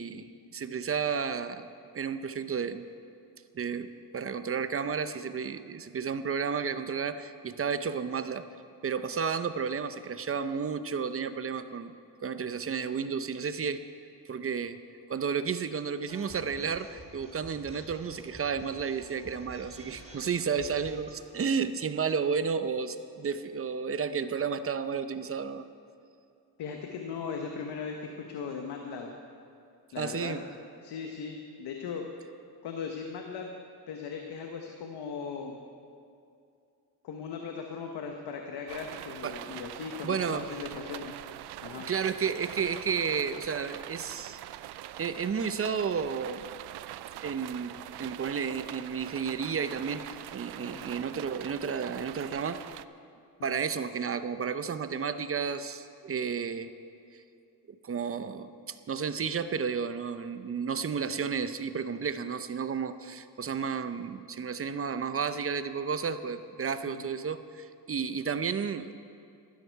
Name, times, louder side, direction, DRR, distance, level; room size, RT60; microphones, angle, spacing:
voice 1, 0.0-1.7 1.9-2.9 3.6-8.5 8.8-11.9 12.2-13.8 14.3-14.8 15.1-25.7 30.0-30.4 39.2-39.6 40.0-40.5 41.7-44.4 45.0-46.5 47.2-52.6 53.4-56.7 57.8-68.9, right 6 dB, 35° right, 11 dB, 0.7 m, -32 dB
sound 1, 16.1-21.2, right 1 dB, 15° right, 3.4 m, -50 dB
voice 2, 26.6-29.1 29.9-30.4 30.8-32.1 32.6-33.5 33.9-35.6 37.0-41.2 41.6-41.9 50.6-50.9 53.5-53.6 66.8-67.1, left 6 dB, 85° left, 2 dB, 1.2 m, -38 dB
sound 2, 38.7-52.9, right 13 dB, 80° right, 0.5 m, -43 dB
15.0 x 12.5 x 4.6 m, 2.5 s
cardioid pair, 95°, 39 cm